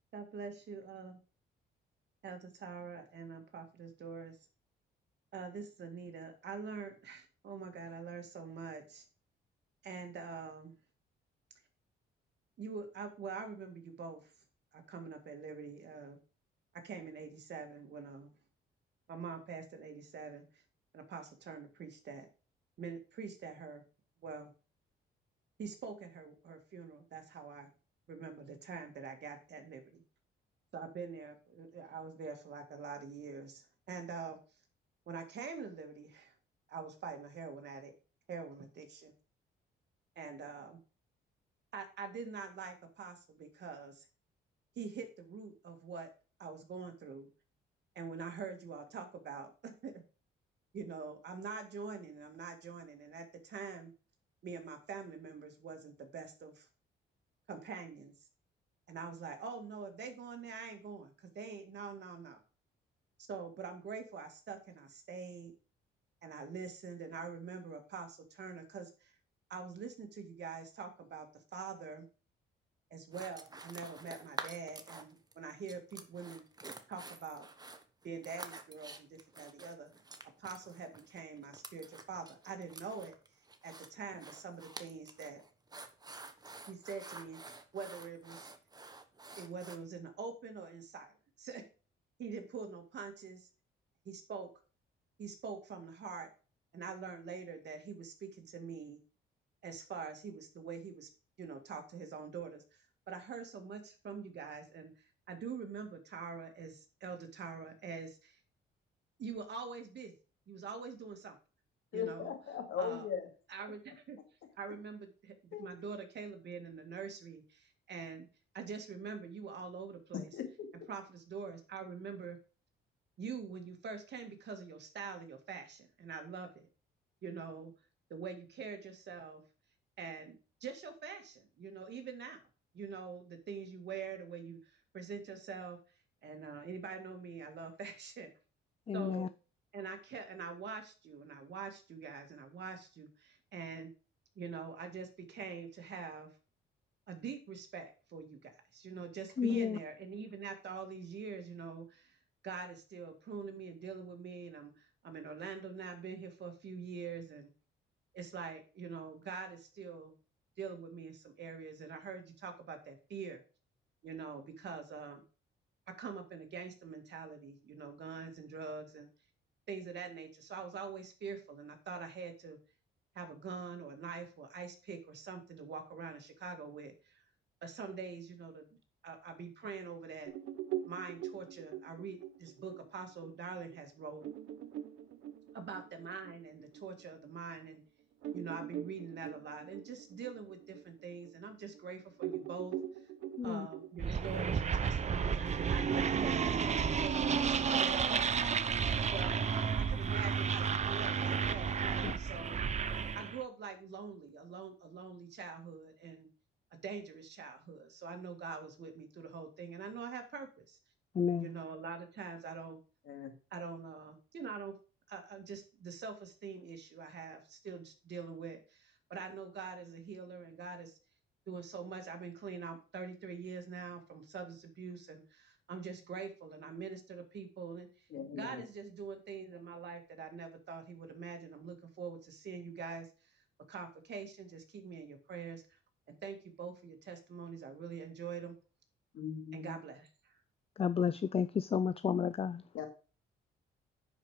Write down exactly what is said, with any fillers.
God bless you, uh, Elder Tara and uh, Prophetess Doris. Uh, this is Anita. I learned, oh my God, I learned so much. And um, you were, I, well, I remember you both uh, coming up at Liberty. Uh, I came in eighty-seven when uh, my mom passed in eighty-seven. An apostle Turner preached that, preached at her. Well, he spoke at her, her funeral. That's how I remember the time that I got at Liberty. So I've been there. I was there for like a lot of years. And uh, when I came to Liberty, I was fighting a heroin addict, heroin addiction. And um, I, I did not like Apostle because he hit the root of what I was going through. And when I heard you all talk about, you know, I'm not joining and I'm not joining. And at the time, me and my family members wasn't the best of companions. And I was like, oh, no, if they going there, I ain't going, because they ain't, no, no, no. So, but I'm grateful I stuck and I stayed and I listened. And I remember Apostle Turner, because I was listening to you guys talk about the father as well. I never met my dad. And when I hear people, women talk about being daddy's girls and this and that, the other, Apostle had became my spiritual father. I didn't know it at the time, but some of the things that he said to me, whether it was whether it was in the open or in silence, he didn't pull no punches. He spoke, he spoke from the heart. And I learned later that he was speaking to me as far as he was, the way he was, you know, talk to his own daughters. But I heard so much from you guys. And I do remember Tara as Elder Tara, as you were always busy. You was always doing something, you know. oh, uh, yeah. I, re- I remember my daughter Kayla being in the nursery, and I just remember you were all over the place. And Prophetess Doris, I remember you when you first came because of your style and your fashion. And I love it, you know, the way you carried yourself and just your fashion, you know, even now, you know, the things you wear, the way you present yourself. And uh, anybody know me, I love fashion. So, mm-hmm. and I kept, and I watched you and I watched you guys and I watched you. And, you know, I just became to have a deep respect for you guys, you know, just being mm-hmm. there. And even after all these years, you know, God is still pruning me and dealing with me. And I'm, I'm in Orlando now, I've been here for a few years. And it's like, you know, God is still dealing with me in some areas. And I heard you talk about that fear, you know, because um, I come up in a gangster mentality, you know, guns and drugs and things of that nature. So I was always fearful. And I thought I had to have a gun or a knife or ice pick or something to walk around in Chicago with. But some days, you know, the, I, I'll be praying over that mind torture. I read this book Apostle Darling has wrote about the mind and the torture of the mind. And, you know, I've been reading that a lot and just dealing with different things. And I'm just grateful for you both. Uh, your stories, your I grew up like lonely, a, lone, a lonely childhood and a dangerous childhood. So I know God was with me through the whole thing. And I know I have purpose. Amen. You know, a lot of times I don't, I don't, uh, you know, I don't, I, I just the self-esteem issue I have still dealing with. But I know God is a healer and God is doing so much. I've been clean out thirty-three years now from substance abuse, and I'm just grateful. And I minister to people, and mm-hmm. God is just doing things in my life that I never thought He would imagine. I'm looking forward to seeing you guys for Convocation. Just keep me in your prayers, and thank you both for your testimonies. I really enjoyed them, mm-hmm. and God bless. God bless you. Thank you so much, woman of God. Yeah.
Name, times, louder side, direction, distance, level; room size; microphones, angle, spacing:
voice 1, 0.1-1.2 2.2-4.4 5.3-9.0 9.8-10.7 12.6-14.3 14.7-16.2 16.8-18.4 19.1-20.4 20.9-22.3 22.8-23.8 24.2-24.5 25.6-27.7 28.1-30.0 30.7-34.4 35.1-36.3 36.7-37.9 38.3-39.1 40.2-40.8 41.7-44.0 44.8-46.1 46.4-47.3 48.0-50.0 50.7-53.9 54.4-56.7 57.5-58.1 58.9-62.4 63.3-65.5 66.2-69.1 69.5-71.3 71.5-72.1 72.9-76.4 76.9-77.5 78.0-79.9 80.4-83.2 83.6-85.4 86.7-88.5 89.4-91.6 92.2-93.5 94.1-94.5 95.2-96.3 96.7-99.0 99.6-101.1 101.4-102.6 103.1-104.9 105.3-108.4 109.2-110.1 110.5-111.4 111.9-113.1 113.5-114.2 114.6-118.3 118.5-120.4 120.7-122.4 123.2-126.6 127.2-127.7 128.1-129.4 130.0-132.4 132.7-135.8 136.2-138.3 138.9-139.3 139.7-143.9 144.4-146.3 147.1-152.2 152.4-157.5 158.1-160.1 160.6-163.4 164.0-165.2 166.0-169.1 169.7-172.6 173.2-177.2 177.6-178.7 179.0-180.3 180.9-184.3 185.5-187.8 188.3-192.7 193.4-196.5 197.0-198.2 198.5-199.4 199.8-202.6 203.1-206.3 206.7-210.8 211.4-212.8 213.5-214.8 215.1-221.0 221.5-227.9 228.3-233.1 233.7-235.6 236.1-238.5 239.5-240.4, right 5 dB, 60° right, 2.1 m, -45 dB
sound 1, 73.1-75.3 75.7-89.8, right 3 dB, 20° right, 1.1 m, -49 dB
voice 2, 111.9-113.3 115.5-115.9 120.1-120.7 213.1-213.3 228.1-228.6 239.1-239.7 242.7-242.9, left 7 dB, 80° left, 2.4 m, -39 dB
voice 3, 138.9-139.3 149.4-149.8 193.4-193.7 202.0-202.1 211.1-211.5 240.8-242.6, left 7 dB, 30° left, 0.4 m, -32 dB
Suspense Strings, 180.3-187.3 187.7-187.8 188.2-191.8 192.2-195.3, right 12 dB, 85° right, 0.8 m, -44 dB
sound 2, 194.0-203.4, right 6 dB, 35° right, 0.6 m, -32 dB
10.0 x 4.9 x 5.0 m
cardioid pair, 90°, 20 cm